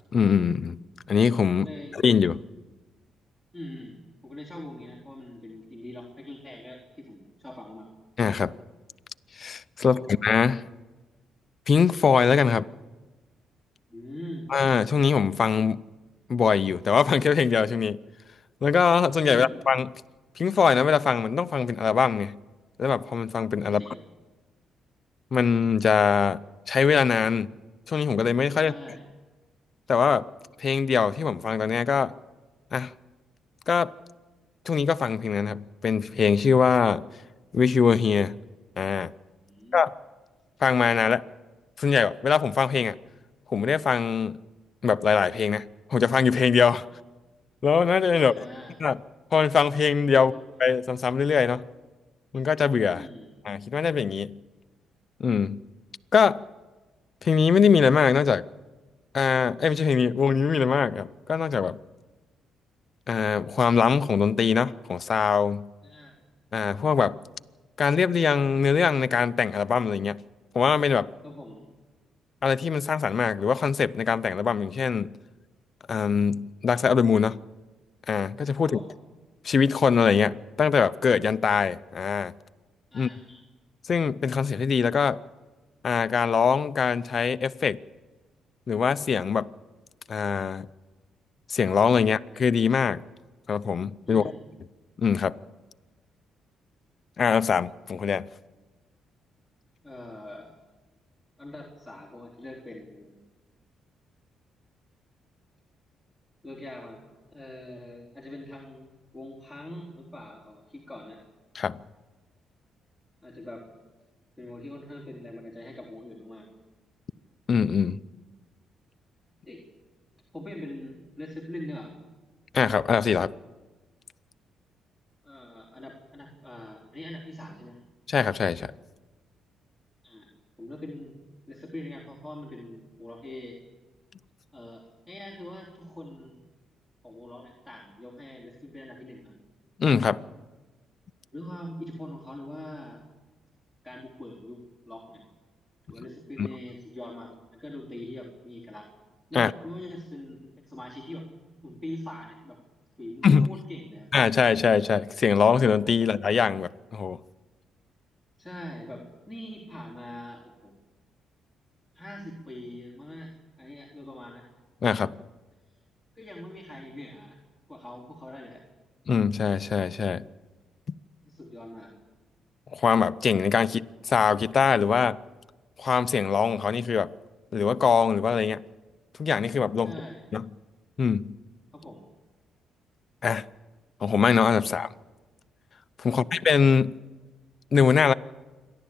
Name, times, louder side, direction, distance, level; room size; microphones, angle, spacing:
voice 1, 0.1-0.8 1.1-1.7 2.0-2.4 8.2-8.5 9.4-10.7 11.7-12.7 14.5-15.8 16.3-18.0 18.6-19.9 20.4-22.4 22.8-23.8 25.3-26.4 26.7-27.5 27.9-28.7 29.9-30.3 30.6-32.1 32.7-32.9 33.7-33.9 34.7-37.0 37.5-38.3 38.8-39.1 39.7-39.9 40.6-41.2 41.8-43.0 43.5-44.4 44.8-45.6 45.9-46.9 47.6-48.4 48.8-49.0 49.3-50.3 50.6-51.6 52.3-53.0 53.4-54.4 55.2-55.6 56.1-56.4 57.2-58.4 59.1-61.8 63.1-65.7 66.5-67.2 67.8-70.2 70.5-71.1 72.4-75.1 75.9-77.4 78.1-78.8 79.4-82.3 82.9-83.1 83.9-85.2 85.8-87.8 88.7-89.5 90.1-90.7 91.5-93.0 93.5-94.2 95.0-95.3 97.2-98.3 111.5-111.8 117.5-118.0 122.5-123.3 128.1-128.7 139.8-140.2 146.4-146.5 149.3-149.5 153.2-153.5 154.1-157.2 164.8-165.1 169.1-170.2 170.9-171.0 172.7-175.2 175.8-177.1 177.5-178.6 179.2-179.9 180.3-180.4 181.0-181.3 183.2-183.5 184.0-184.9 186.0-187.0 187.7-188.1, left 6 dB, 45° left, 0.6 m, -22 dB
voice 2, 1.6-2.0 3.5-4.0 4.2-7.9 9.8-10.1 13.9-14.5 19.2-19.6 23.6-24.0 28.6-29.1 39.5-39.8 48.2-48.7 50.1-50.4 52.9-53.3 65.8-66.2 71.2-71.7 78.6-78.9 82.9-83.4 94.1-94.4 99.8-100.5 101.4-103.1 106.4-107.0 107.3-111.2 113.2-113.7 114.4-116.5 119.4-119.7 120.3-121.9 125.2-127.8 130.0-130.3 130.6-131.1 131.5-133.6 134.5-136.4 137.0-139.4 141.3-143.0 143.8-145.2 145.9-148.9 149.3-151.3 151.6-152.6 153.0-154.1 156.0-156.1 158.4-160.7 161.9-164.5 166.2-167.4 167.7-168.6 171.3-171.9 179.8-180.2 181.7-182.1 186.0-186.3, left 1 dB, 5° right, 3.9 m, -42 dB
27.5 x 11.5 x 8.7 m
cardioid pair, 90°, 0 cm